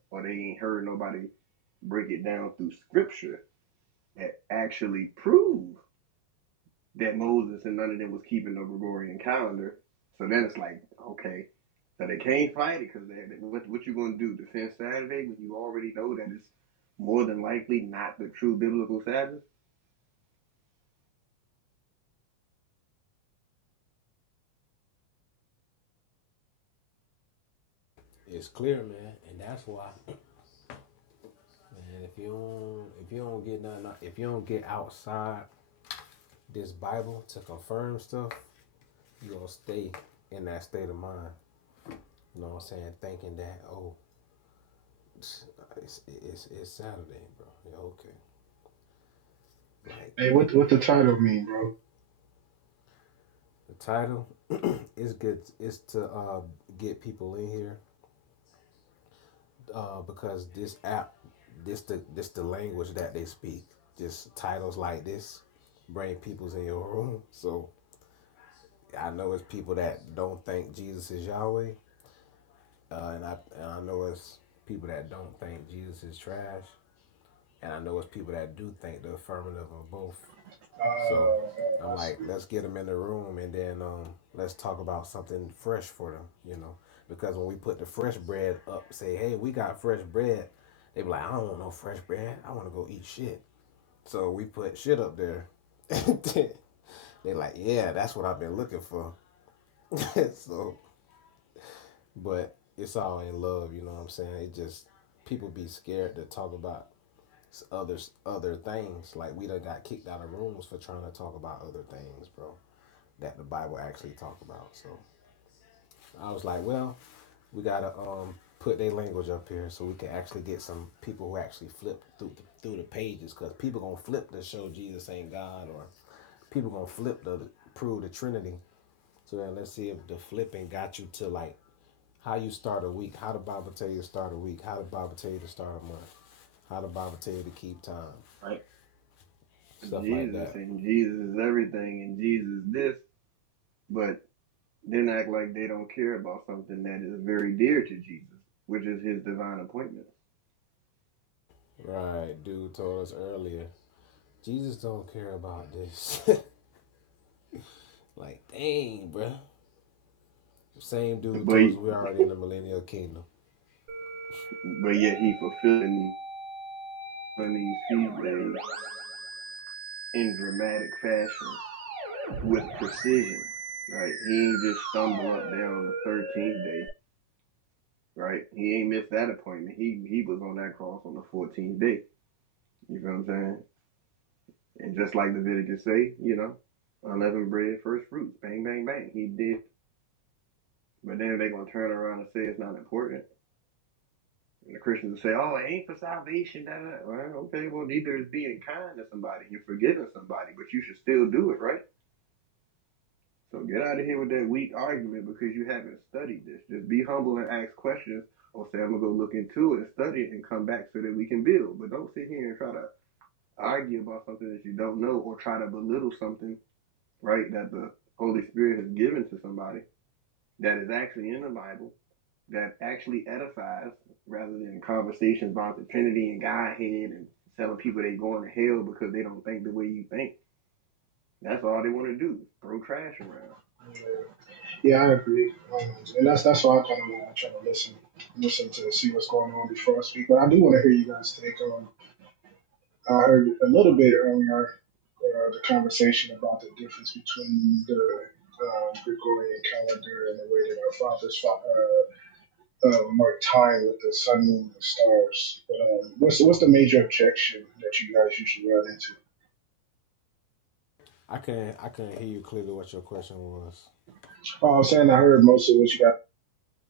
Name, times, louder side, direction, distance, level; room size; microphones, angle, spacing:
voice 1, 0.1-1.3 1.8-3.4 4.2-5.8 7.0-9.7 10.2-11.4 12.0-16.4 17.0-19.4 138.4-138.6 139.8-142.9 143.9-144.2 144.8-148.2 148.7-150.0 161.3-162.3 164.6-166.1 167.4-168.6 170.1-171.6 172.4-173.5 173.9-176.9 178.2-182.0 182.9-183.6 184.8-186.6 187.0-189.6 191.0-193.2 194.7-201.8 203.5-208.2 208.5-212.9 213.6-216.6 217.2-217.9 218.2-219.8 220.6-221.9 222.5-223.9 224.3-227.3 227.6-230.3 231.4-233.5, right 11 dB, 70° right, 2.1 m, -29 dB
voice 2, 28.3-30.2 30.7-30.8 31.2-31.3 31.7-35.5 35.8-36.2 36.5-38.4 39.2-41.4 41.8-42.0 42.3-44.0 45.2-47.3 47.6-48.2 49.8-50.1 53.8-57.8 59.2-59.3 59.7-61.1 61.5-63.6 64.0-65.4 65.9-67.7 68.4-68.6 68.9-71.8 72.0-72.2 72.9-74.4 74.7-76.8 77.6-80.2 81.0-81.4 81.8-93.4 94.1-95.5 95.9-96.6 96.9-99.2 99.9-100.8 101.1-101.3 101.6-102.5 102.8-104.8 105.3-106.8 107.5-112.6 112.9-115.0 115.6-122.4 122.6-128.6 129.3-131.6 132.2-138.4 139.7-140.6 151.8-153.7 154.4-156.5 157.5-159.5 160.8-163.3 164.3-164.5 261.0-263.9 264.2-264.3, left 11 dB, 80° left, 1.8 m, -35 dB
voice 3, 50.2-51.7 80.8-82.1 233.9-237.9 238.4-241.9 243.0-244.7 245.2-248.3 248.6-252.3 252.8-259.1 264.4-266.1, right 8 dB, 85° right, 1.4 m, -22 dB
Musical instrument, 163.9-176.9, right 3 dB, 50° right, 2.0 m, -37 dB
5.7 x 2.7 x 2.7 m
omnidirectional pair, 3.5 m